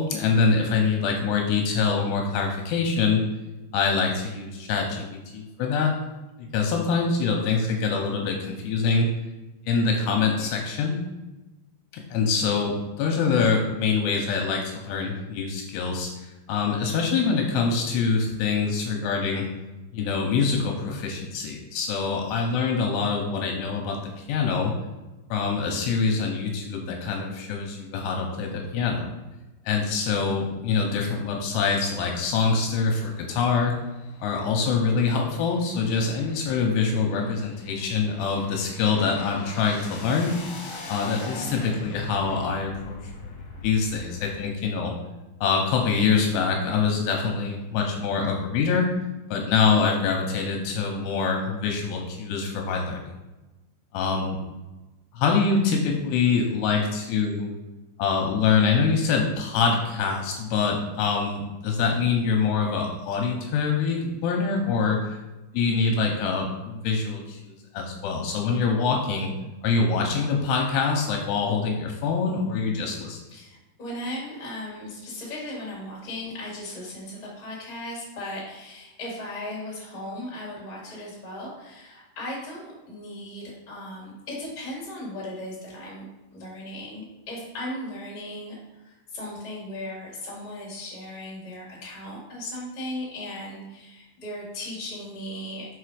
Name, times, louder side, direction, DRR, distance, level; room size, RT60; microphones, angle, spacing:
voice 1, 0.0-3.2 3.7-5.9 6.4-9.1 9.7-11.0 12.1-16.1 16.5-19.5 19.9-24.7 25.3-29.1 29.7-33.7 34.2-40.3 40.9-43.0 43.6-44.9 45.4-48.9 49.3-53.1 53.9-54.4 55.1-57.5 58.0-65.2 65.5-69.3 69.6-73.2, left 5 dB, 80° left, 1 dB, 2.7 m, -25 dB
sound 1, 32.7-44.4, left 2 dB, 65° left, 2.2 m, -42 dB
voice 2, 73.3-86.0 86.3-95.7, left 1 dB, 20° left, -5 dB, 1.1 m, -37 dB
6.2 x 4.8 x 4.9 m, 1.1 s
omnidirectional pair, 5.2 m